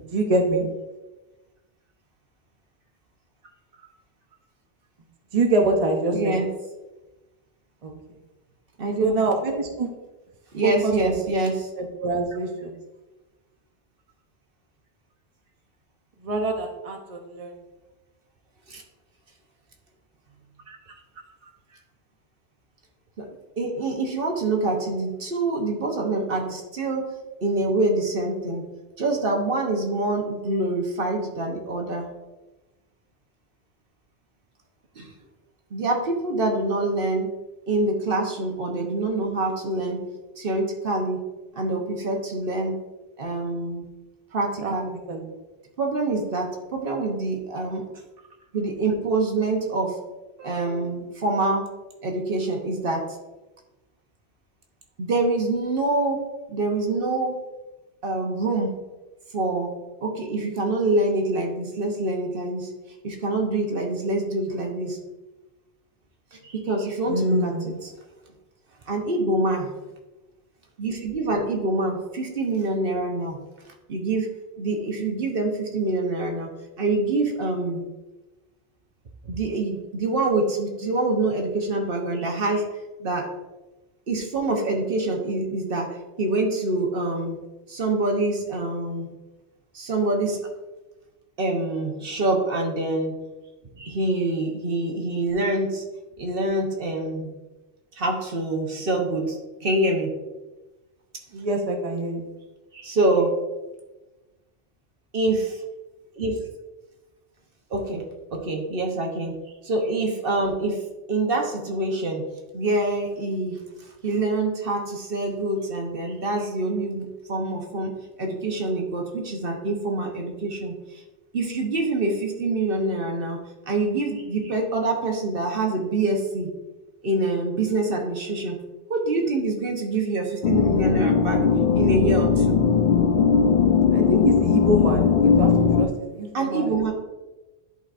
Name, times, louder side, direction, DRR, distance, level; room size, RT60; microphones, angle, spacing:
voice 1, 0.1-0.6 5.3-6.4 7.8-7.9 9.0-9.9 10.6-11.1 12.0-12.7 16.2-17.5 44.6-44.7 45.1-45.2 67.1-67.7 101.3-102.3 133.9-135.5 135.8-135.9 136.2-136.6, right 2 dB, 40° right, 2 dB, 0.7 m, -24 dB
voice 2, 6.1-6.5 8.8-9.2 10.5-11.7 18.7-18.8 20.7-20.8 23.2-23.3 23.6-27.1 27.4-28.7 29.0-32.1 34.9-35.1 35.7-37.3 37.7-40.0 40.4-41.3 41.6-42.8 43.2-43.9 44.3-45.0 45.8-47.9 48.5-50.0 50.4-51.7 52.0-53.1 55.0-56.2 56.5-57.4 58.0-58.8 59.3-59.7 60.0-62.7 63.0-65.0 66.3-67.9 68.9-69.7 70.8-73.4 73.9-74.3 74.6-76.5 76.8-77.8 79.3-82.7 83.0-83.3 84.1-87.4 87.7-89.1 89.7-90.4 91.4-93.2 93.8-95.8 96.2-97.3 97.9-100.1 102.7-103.4 105.1-105.6 106.2-106.4 107.7-109.4 109.6-110.8 111.1-112.2 112.5-121.0 121.3-126.5 127.0-128.6 128.9-131.4 131.7-132.6 136.3-136.9, right 2 dB, 55° right, 1 dB, 1.2 m, -25 dB
sound 1, 130.4-135.9, left 6 dB, 60° left, 0.6 m, -19 dB
11.5 x 4.0 x 2.5 m, 1.1 s
omnidirectional pair, 1.2 m